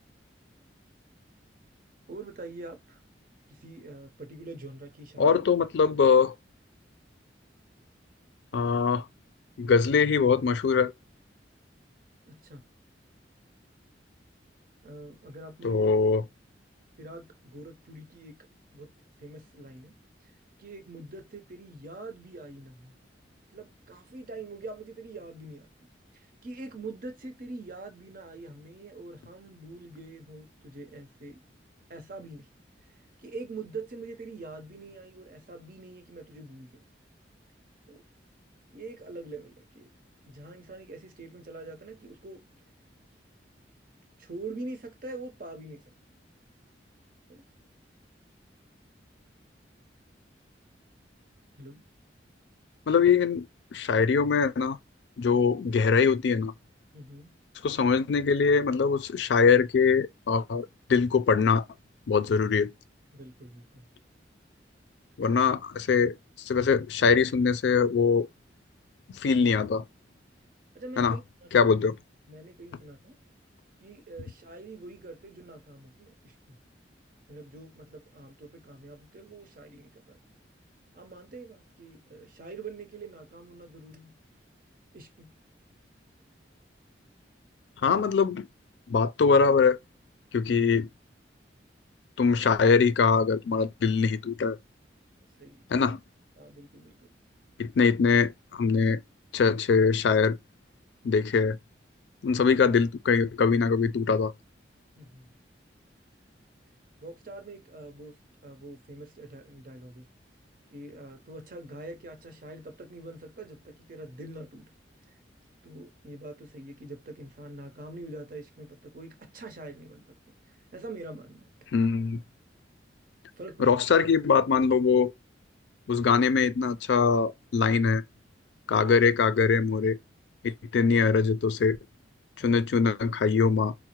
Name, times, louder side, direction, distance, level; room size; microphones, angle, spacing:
voice 1, 2.1-3.0 3.5-5.4 12.3-12.6 14.8-15.9 17.0-18.4 18.7-18.9 19.2-20.0 20.2-20.3 20.6-22.9 23.5-25.7 26.1-31.4 31.9-32.5 32.8-36.9 37.9-38.0 38.7-39.9 40.3-42.5 44.2-45.9 47.3-47.4 51.6-51.8 55.3-55.4 56.9-57.3 63.1-63.9 70.7-71.7 72.3-73.2 73.8-76.6 77.3-80.2 80.9-84.2 84.9-85.3 95.4-95.6 96.4-97.1 105.0-105.3 107.0-110.0 110.7-114.7 115.1-115.2 115.6-120.2 120.5-121.5 123.4-123.7 132.4-132.6, right 2 dB, 50° right, 0.8 m, -44 dB
voice 2, 5.2-6.3 8.5-9.1 9.6-10.9 15.6-16.2 52.9-53.5 53.7-54.8 55.2-56.5 57.6-61.6 62.1-62.7 65.2-66.2 66.5-68.3 69.2-69.8 71.0-71.2 71.5-72.0 87.8-88.5 88.9-89.8 90.3-90.9 92.2-94.6 95.7-96.0 97.6-99.0 99.3-100.4 101.0-101.6 102.2-104.3 121.7-122.2 123.6-125.1 125.9-128.0 128.7-130.0 130.4-131.8 132.4-133.7, left 5 dB, 70° left, 0.4 m, -23 dB
4.5 x 2.0 x 2.9 m
head